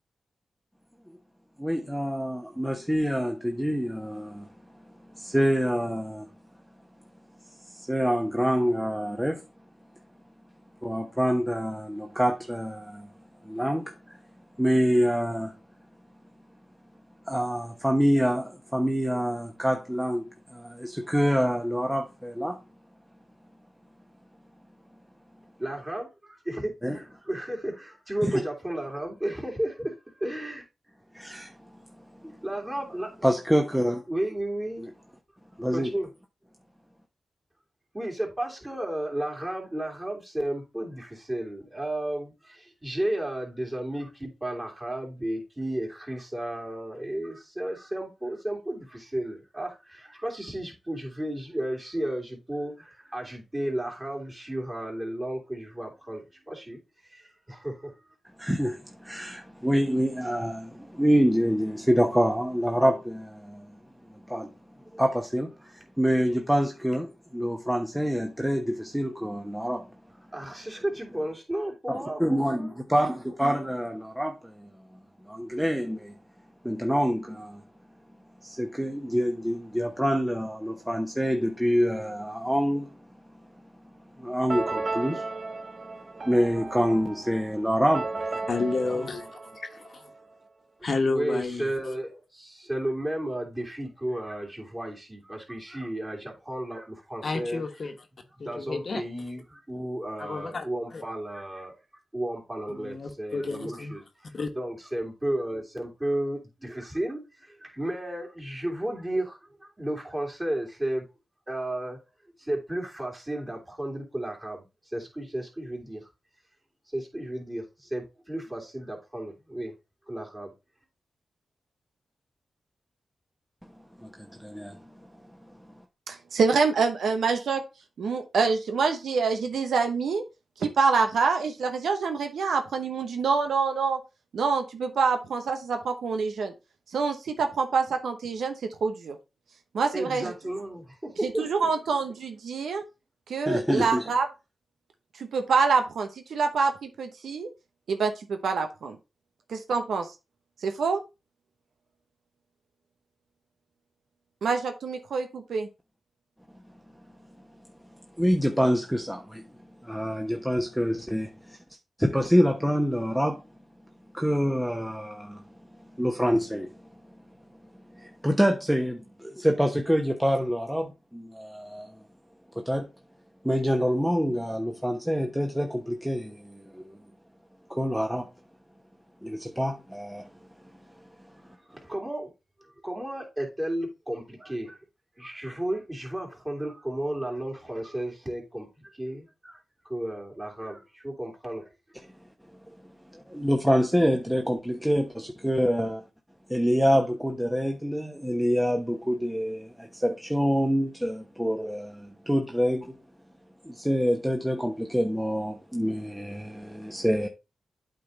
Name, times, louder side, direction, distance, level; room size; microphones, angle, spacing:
voice 1, 1.6-4.5 5.1-6.3 7.7-9.4 10.8-13.1 13.4-14.2 14.6-15.5 17.3-20.2 20.5-22.6 26.8-27.0 28.2-28.3 31.1-31.5 32.2-32.4 33.2-34.0 34.8-34.9 35.6-35.9 58.4-63.8 64.3-64.5 65.0-69.9 71.9-74.7 75.3-76.1 76.6-77.6 78.4-82.9 84.2-85.3 86.2-88.1 88.8-89.0 124.0-124.9 143.5-144.0 158.2-159.4 159.8-161.6 162.0-163.4 164.1-165.4 166.0-166.8 167.9-171.9 172.6-172.9 173.4-177.0 177.7-178.3 179.2-180.3 193.1-196.0 196.5-202.9 203.6-207.3, equal, 5° right, 1.1 m, -26 dB
voice 2, 25.6-30.6 32.4-33.1 34.1-34.9 35.7-36.1 37.9-58.0 64.9-65.0 70.3-72.7 90.8-97.6 98.4-101.7 102.1-111.0 111.5-112.0 112.4-116.1 116.9-119.7 120.1-120.5 139.9-141.5 181.7-182.3 182.6-184.8 185.2-189.6 189.8-191.7, right 1 dB, 20° right, 3.2 m, -33 dB
sound 1, 84.5-90.2, right 3 dB, 55° right, 0.9 m, -35 dB
voice 3, 88.5-90.1 90.8-91.7 97.2-97.9 98.4-99.0 100.2-100.6 100.9-101.0 102.7-103.9 104.3-104.5, left 3 dB, 60° left, 1.3 m, -31 dB
voice 4, 126.1-127.6 128.0-130.2 130.6-134.0 134.3-136.5 136.9-139.2 139.7-140.3 141.2-142.8 143.3-144.3 145.2-147.5 147.9-149.0 149.5-150.1 150.6-151.0 154.4-155.7, right 5 dB, 85° right, 0.9 m, -26 dB
8.4 x 3.9 x 4.0 m
cardioid pair, 45°, 0 cm